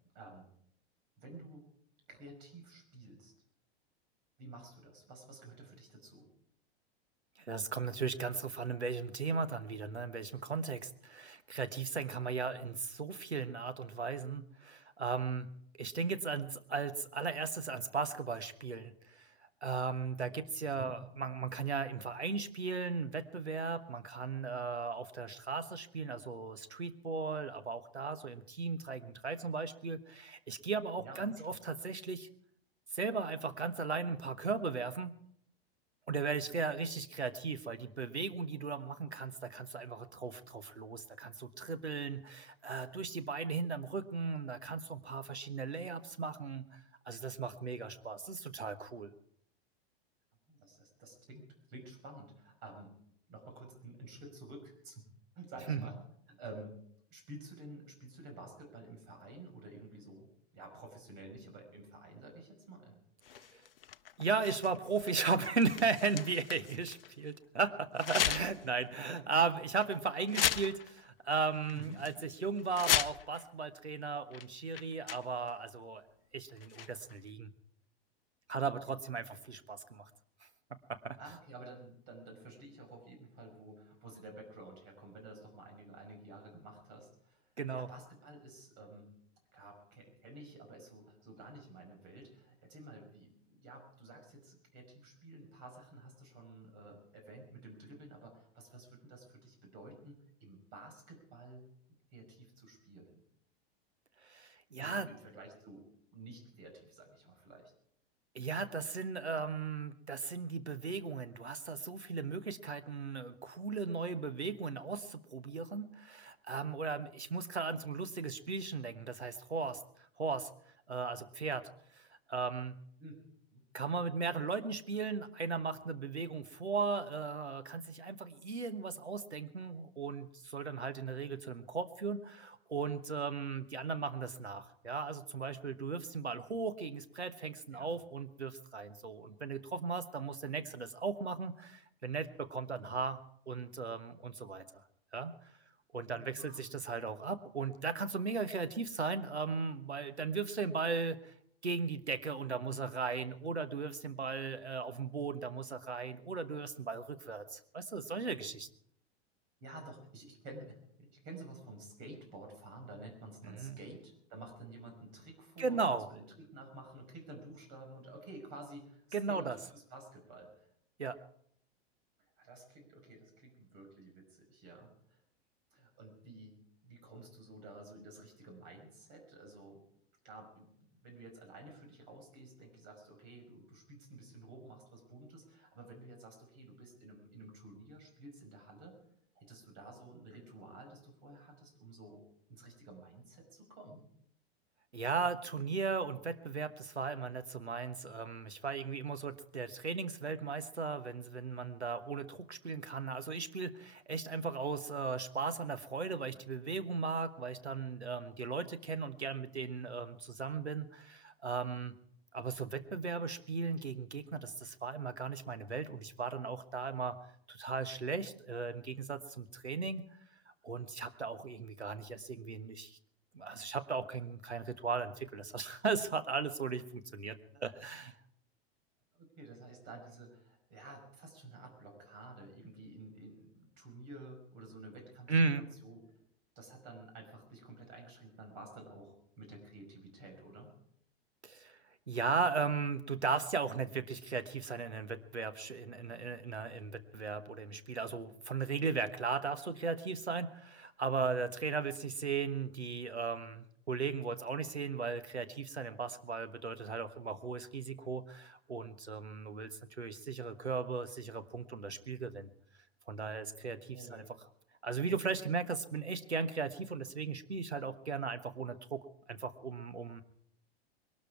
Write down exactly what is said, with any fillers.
Ähm, wenn du kreativ spielst, wie machst du das? Was was gehört da für dich dazu? Ja, das kommt natürlich ganz drauf an, in welchem Thema dann wieder, ne, in welchem Kontext. Kreativ sein kann man ja in so vielen Art und Weisen. Ähm, ich denke jetzt ans als Allererstes ans Basketballspielen. Ähm, da gibt's ja man man kann ja im Verein spielen, Wettbewerb, man kann, äh, auf der Straße spielen, also Streetball, aber auch da so im Team drei gegen drei zum Beispiel. Ich gehe aber auch Ja, ganz oft tatsächlich selber einfach ganz allein 'n paar Körbe werfen und da werde ich rea richtig kreativ, weil die Bewegung, die du da machen kannst, da kannst du einfach drauf drauf los. Da kannst du dribbeln, äh, durch die Beine hinterm Rücken, da kannst du 'n paar verschiedene Layups machen. Also, das macht mega Spaß. Das ist total cool. das ist das klingt klingt spannend. Ähm, noch mal kurz 'n 'n Schritt zurück zu sage ich mal. Ähm, spielst du denn spielst du denn Basketball im Verein oder irgendwie so ja, professionell nicht, aber im Verein, sage ich jetzt mal? Ja, ich war Profi, ich habe in der N B A gespielt. Nein, ähm, ich habe im Verein gespielt. Ähm, als ich jung war, war auch Basketballtrainer und Schiri, aber also echt in den untersten Ligen. Hat aber trotzdem einfach viel Spaß gemacht. Ah, okay, aber dann dann dann verstehe ich auch auf jeden Fall, wo wo so der Background herkommt, wenn du das doch mal einige einige Jahre gemacht hast. Ja, Genau. Basketball ist, ähm, ja, ke kenne ich, aber ist so so gar nicht meine Welt. Erzähl mal, wie ja, du sagst jetzt kreativ spielen, 'n paar Sachen hast du schon, äh, erwähnt mit dem Dribbeln, aber was was würde 'n das für dich bedeuten, im Basketball kreativ zu spielen? So im im Ja, Vergleich zu nicht kreativ, sage ich mal vielleicht. ja, das sind ähm, das sind die Bewegungen. Du hast da so viele Möglichkeiten, äh, coole neue Bewegungen auszuprobieren. Ähm, oder ich muss grad an so 'n lustiges Spielchen denken, das heißt Horst Horse, äh, also Pferd. Ähm, Mhm. kann man mit mehreren Leuten spielen. Einer macht 'ne Bewegung vor, äh, kann sich einfach irgendwas ausdenken und soll dann halt in der Regel zu 'nem Korb führen und, ähm, die anderen machen das nach. Ja, also zum Beispiel, du wirfst den Ball hoch gegen das Brett, fängst ihn Ja. auf und wirfst rein, so. Und wenn du getroffen hast, dann muss der Nächste das auch machen. Wenn nicht, bekommt er 'n Haar und, ähm und so weiter, ja? Und dann wechselt sich das halt auch ab und da kannst du mega kreativ sein, ähm, weil dann wirfst du den Ball gegen die Decke und da muss er rein oder du wirfst den Ball, äh, auf 'n Boden, da muss er rein oder du wirfst 'n Ball rückwärts. Weißt du, solche Geschichten. Ja, doch, ich ich kenne ich kenne so was vom Skateboardfahren, da nennt man's dann Mhm. Skate. Da macht dann jemand 'n Trick vor und dann muss man den Genau, Trick nachmachen und kriegt dann Buchstaben und okay, quasi genau Skate das. fürs Basketball. Ja. Ah, das klingt okay, das klingt wirklich witzig, ja. Und wie wie kommst du so da so in das richtige Mindset? Also, klar, w wenn du jetzt alleine für dich rausgehst, denke ich, sagst du: „Okay, du du spielst 'n bisschen rum, machst was Buntes.“ Aber wenn du jetzt sagst, okay, du bist in 'nem in 'nem Turnier, spielst in der Halle, hättest du da so 'n Ritual, das du vorher hattest, um so ins richtige Mindset zu kommen? Ja, Turnier und Wettbewerb, das war immer nicht so meins. Ähm, ich war irgendwie immer so der Trainingsweltmeister, wenn's wenn man da ohne Druck spielen kann. Also, ich spiele echt einfach aus, äh, Spaß an der Freude, weil ich die Bewegung mag, weil ich dann, ähm, die Leute kenne und gern mit denen, ähm, zusammen bin. Ähm, aber so Wettbewerbe spielen gegen Gegner, das das war immer gar nicht meine Welt und ich war dann auch da immer total schlecht, äh, im Gegensatz zum Training. Und ich habe da auch irgendwie gar nicht erst irgendwie nicht also, ich habe da auch kein kein Ritual entwickelt. Das hat das hat alles so nicht funktioniert. Okay, das heißt, da diese, ja, fast schon 'ne Art Blockade irgendwie in in Turnier oder so 'ne Mhm. Wettkampfsituation, das hat dann einfach dich komplett eingeschränkt, dann war's dann auch mit der Kreativität, oder? Ja, ähm, du darfst ja auch nicht wirklich kreativ sein in 'nem Wettbewerb sch in in in in 'ner im Wettbewerb oder im Spiel. Also, von Regelwerk, klar darfst du kreativ sein, aber der Trainer will's nicht sehen, die, ähm, Kollegen wollen's auch nicht sehen, weil kreativ sein im Basketball bedeutet halt auch immer hohes Risiko und, ähm, du willst natürlich sichere Körbe, sichere Punkte und das Spiel gewinnen. Von daher ist kreativ sein Ja. einfach also, wie du vielleicht gemerkt hast, ich bin echt gern kreativ und deswegen spiele ich halt auch gerne einfach ohne Druck, einfach um um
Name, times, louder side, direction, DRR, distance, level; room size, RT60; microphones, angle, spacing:
voice 1, 0.1-0.6 1.2-1.7 2.1-3.3 4.4-6.3 20.8-20.9 31.0-31.6 50.5-53.0 53.3-55.0 55.4-56.8 57.1-63.0 71.7-72.0 78.6-78.9 79.3-79.4 81.2-87.5 87.7-89.1 89.5-101.7 102.1-103.2 104.8-107.7 123.0-123.2 123.5-123.6 137.7-138.1 146.1-146.7 152.7-152.8 159.6-170.7 172.4-175.2 175.7-176.6 176.8-179.8 180.2-189.0 189.4-192.2 192.5-194.1 229.1-235.3 235.8-236.0 236.6-240.8 263.9-264.3, right 2 dB, 45° right, 4 dB, 5.5 m, -52 dB
voice 2, 7.4-15.5 15.8-19.3 19.6-32.3 32.9-35.1 36.1-49.1 55.7-55.9 63.4-63.6 64.2-76.0 76.3-77.5 78.5-80.1 80.9-81.2 87.6-87.9 104.2-105.1 108.3-119.8 120.2-120.5 120.9-121.6 121.9-122.8 123.7-143.2 143.5-144.6 145.1-145.3 145.9-151.3 151.6-158.7 163.4-163.8 165.6-166.1 169.1-169.6 171.0-171.2 194.9-211.9 212.3-217.1 217.5-220.0 220.6-223.0 223.3-228.2 235.3-235.6 241.4-241.8 242.1-262.5 263.1-264.2 264.8-269.0 269.3-270.2, right 5 dB, 80° right, 10 dB, 1.2 m, -37 dB
sound 1, 63.2-67.1 68.0-68.7 69.1-69.2 69.8-69.9 70.3-71.1 71.3-71.4 71.7-72.1 72.6-73.4 74.3-74.4 74.7-75.5 76.6-77.1, left 10 dB, 60° left, 0.7 m, -36 dB
21.5 x 13.0 x 4.7 m, 0.68 s
figure-of-eight pair, 100°, 32 cm